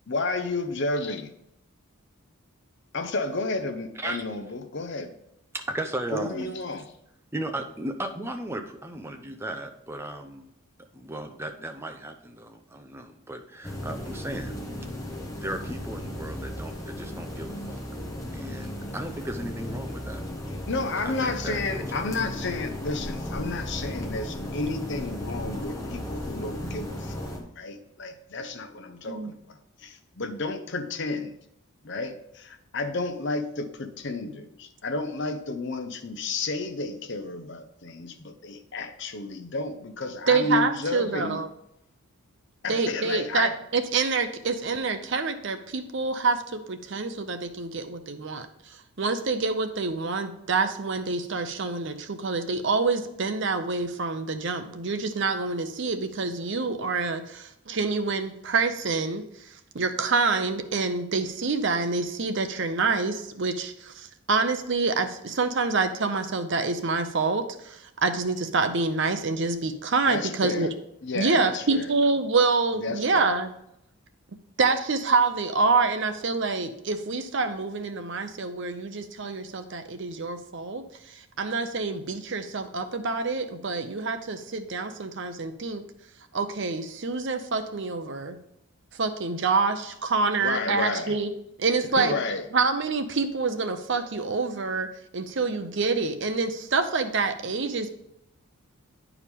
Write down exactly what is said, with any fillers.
Why are you observing? I'm sorry. Go ahead, Unknowable. Go ahead. I guess I. Um, you wrong? You know, I, I, well, I don't want to. I don't want to do that, but um, well, that that might happen though. I don't know, but uh, I'm saying there are people in the world that don't, that just don't give a fuck, and I don't think there's anything wrong with that. No, I'm not saying. I'm not saying. Listen, I'm not saying there's anything wrong with people who don't give a fuck, right? Like that's not what I'm talking about. But don't pretend, right? I don't like the pretenders. I don't like the ones who say they care about things, but they actually don't. Because they I'm have observing. to though. They, they like that I, it's in their it's in their character. People have to pretend so that they can get what they want. Once they get what they want, that's when they start showing their true colors. They always been that way from the jump. You're just not going to see it because you are a genuine person. You're kind, and they see that, and they see that you're nice, which honestly, I sometimes I tell myself that it's my fault. I just need to stop being nice and just be kind that's because, yeah, yeah people fair. will, that's yeah, fair. That's just how they are. And I feel like if we start moving in the mindset where you just tell yourself that it is your fault, I'm not saying beat yourself up about it, but you have to sit down sometimes and think, okay, Susan fucked me over. Fucking Josh, Connor, right, Ashley. Right. And it's like, right. how many people is going to fuck you over until you get it? And then stuff like that ages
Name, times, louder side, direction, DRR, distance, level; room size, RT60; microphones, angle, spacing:
voice 1, 0.1-1.3 2.9-5.2 6.1-6.8 20.7-27.3 27.6-29.3 29.8-31.4 31.8-41.4 42.6-43.5 70.0-70.7 71.0-71.8 72.7-73.3 90.4-91.1 92.0-92.4, left 3 dB, 55° left, 8 dB, 0.7 m, -31 dB
voice 2, 4.0-4.3 5.5-6.5 7.3-10.5 10.8-14.6 15.4-17.8 18.3-20.2 21.0-21.9, right 1 dB, 10° right, 5 dB, 0.6 m, -36 dB
sound 1, 13.6-27.4, equal, 15° left, 1.0 m, -35 dB
voice 3, 40.3-41.5 42.7-48.5 49.0-59.2 59.7-70.7 71.2-73.5 74.6-80.8 81.4-85.8 86.3-88.4 89.0-91.3 91.6-92.1 92.5-94.9 95.1-97.9, right 4 dB, 55° right, 9 dB, 0.6 m, -26 dB
9.8 x 4.7 x 3.5 m, 0.78 s
head